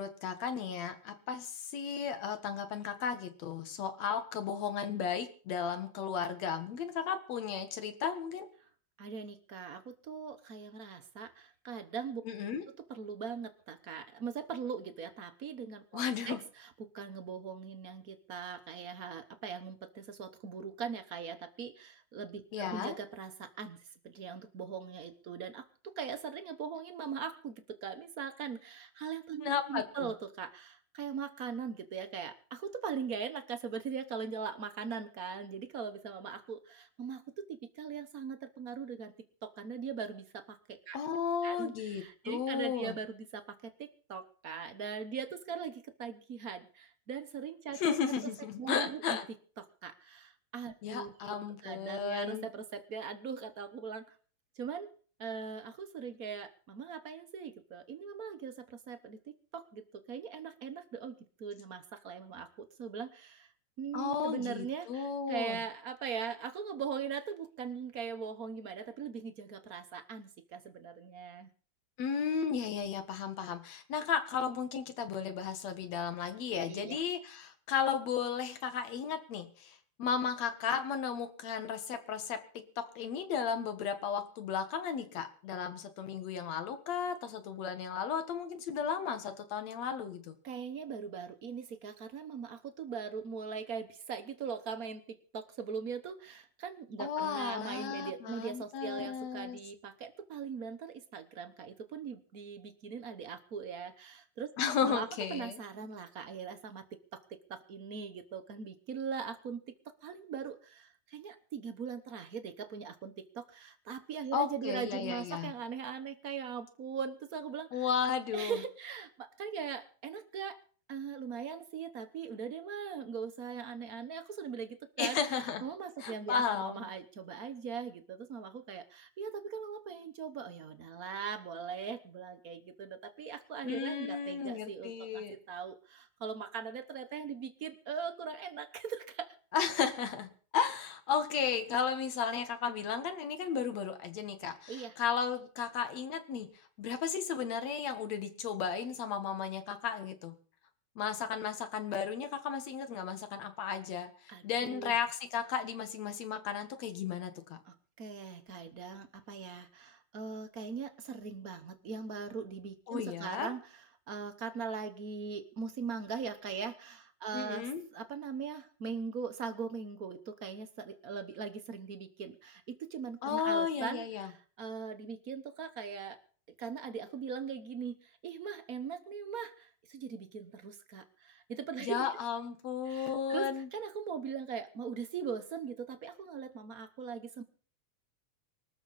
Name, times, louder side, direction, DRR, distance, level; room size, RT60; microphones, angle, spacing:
voice 1, 0.0-8.5 12.2-12.6 15.9-16.4 22.5-23.0 29.4-30.1 40.9-43.0 47.8-49.3 50.8-52.5 63.9-65.6 72.0-90.4 97.0-99.6 104.6-105.6 114.3-115.5 117.7-118.6 125.0-125.6 126.0-126.9 133.6-135.4 139.5-146.5 146.8-150.3 151.0-157.6 162.9-163.5 167.3-167.9 173.2-174.3 181.8-183.7, left 7 dB, 65° left, 9 dB, 2.7 m, -34 dB
voice 2, 9.0-12.2 12.7-39.1 39.4-41.0 41.4-47.9 48.6-49.2 49.6-51.4 51.6-54.2 54.6-54.9 55.2-59.2 59.5-63.5 63.8-71.5 76.6-77.0 90.4-104.5 104.8-106.8 107.1-109.6 110.0-117.9 118.3-120.6 120.9-139.3 144.7-144.9 154.3-154.9 157.6-167.7 167.9-176.2 176.6-182.2 182.8-187.4, right 6 dB, 80° right, 10 dB, 0.8 m, -41 dB
24.5 x 13.5 x 4.2 m, 0.43 s
omnidirectional pair, 3.4 m